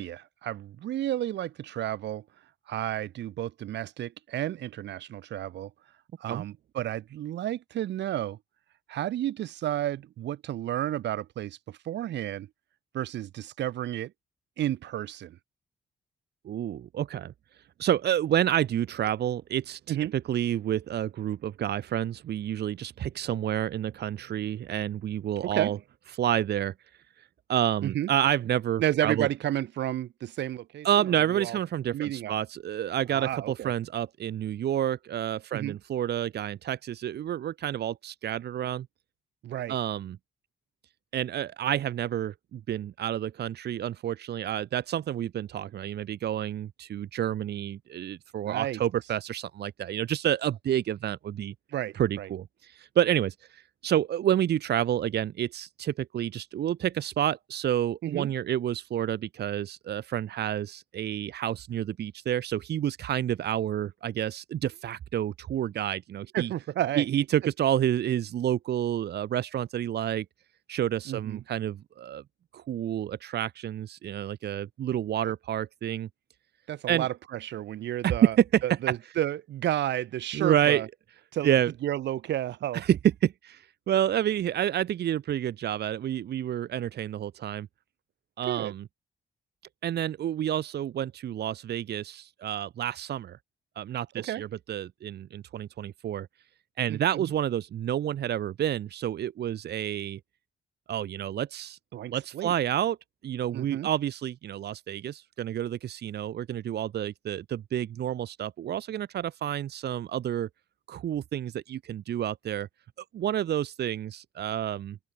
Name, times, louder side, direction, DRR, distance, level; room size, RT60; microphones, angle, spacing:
voice 1, 0.0-2.2 2.7-5.7 6.2-8.4 8.9-12.5 12.9-14.1 14.6-15.4 19.9-20.1 25.4-25.7 27.8-28.1 28.8-31.1 31.3-31.6 31.9-32.3 33.1-33.7 35.5-35.8 39.4-39.8 48.4-48.8 51.7-52.3 58.0-58.3 66.3-67.0 71.1-71.4 76.7-78.4 78.6-80.9 81.3-81.6 81.8-82.8 88.4-88.7 94.2-94.4 96.9-97.3 101.9-102.5 103.5-103.9, right 12 dB, 85° right, 2.0 m, -31 dB
voice 2, 16.4-17.3 17.8-25.8 26.2-26.7 27.5-29.3 30.8-38.9 39.7-40.2 41.1-51.5 51.9-66.5 66.9-70.2 70.7-72.2 72.5-76.1 76.9-77.1 78.0-78.6 80.3-80.8 81.4-81.7 82.7-87.7 88.4-88.9 89.8-93.4 93.7-96.3 96.8-100.2 100.9-101.8 102.1-103.0 103.2-110.5 110.9-112.7 113.1-115.0, right 11 dB, 70° right, 1.6 m, -29 dB
open air
cardioid pair, 125°, 18 cm